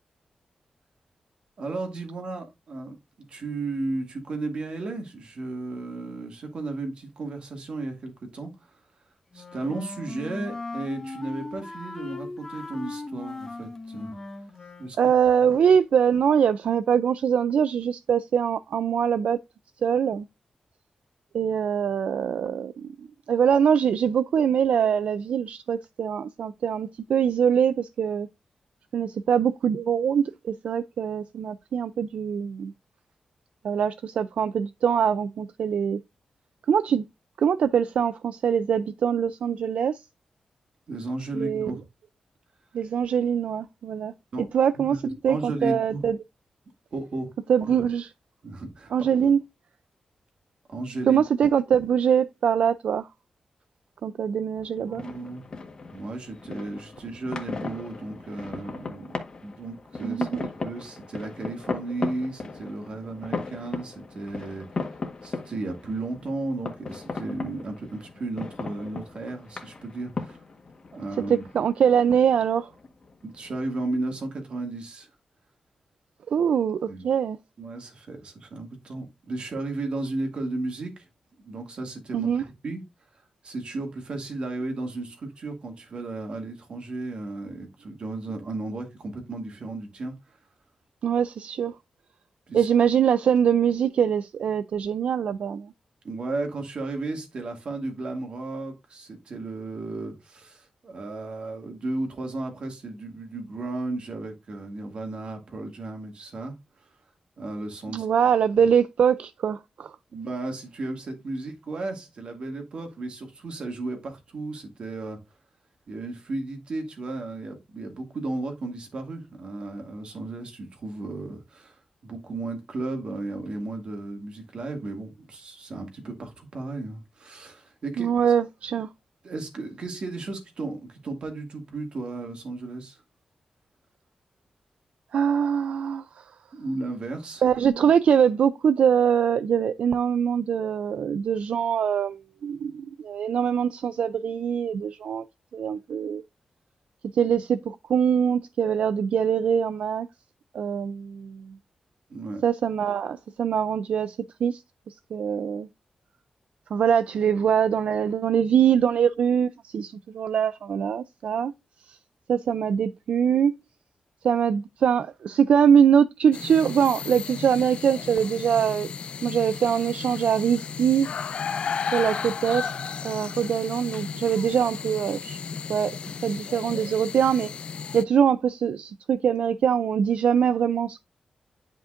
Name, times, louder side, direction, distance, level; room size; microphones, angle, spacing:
voice 1, 1.6-3.0 3.3-8.8 9.3-14.2 14.8-15.0 40.9-41.8 44.3-44.5 44.7-46.1 46.9-47.3 47.6-47.8 48.4-48.9 50.7-51.2 54.8-55.4 55.9-59.1 59.4-60.3 60.5-64.7 65.2-70.4 70.9-71.3 73.2-75.1 76.9-77.1 77.6-81.1 81.4-82.3 82.6-82.8 83.1-90.4 92.5-92.7 96.0-106.5 106.8-106.9 107.4-108.1 108.6-108.7 110.1-115.2 115.9-128.1 129.2-133.0 136.5-137.4 152.1-152.4, right 2 dB, 55° right, 2.1 m, -34 dB
Wind instrument woodwind instrument, 9.3-15.0, left 2 dB, 20° left, 1.5 m, -38 dB
voice 2, 15.0-19.4 19.8-20.3 21.3-22.9 23.3-28.3 28.9-32.7 33.6-36.0 36.7-37.0 37.4-40.0 41.3-41.7 42.7-44.1 44.5-45.0 45.2-46.2 47.5-48.1 48.9-49.4 51.1-53.1 54.0-55.0 60.0-60.5 71.3-72.7 76.3-76.8 77.0-77.4 82.1-82.4 91.0-91.7 92.5-95.7 107.9-109.9 128.0-128.9 135.1-136.0 137.4-145.2 145.5-146.2 147.1-150.1 150.5-151.5 152.4-154.6 154.9-155.7 156.7-161.5 161.9-162.0 162.3-163.5 164.2-168.9 169.2-171.1 171.9-172.7 173.0-175.4 175.7-175.9 176.2-177.5 177.9-181.0, right 8 dB, 80° right, 0.4 m, -23 dB
sound 1, 54.5-73.8, left 3 dB, 40° left, 1.5 m, -37 dB
sound 2, 166.3-178.0, left 6 dB, 60° left, 0.5 m, -34 dB
10.0 x 5.4 x 2.5 m
wide cardioid pair, 125°, 2 cm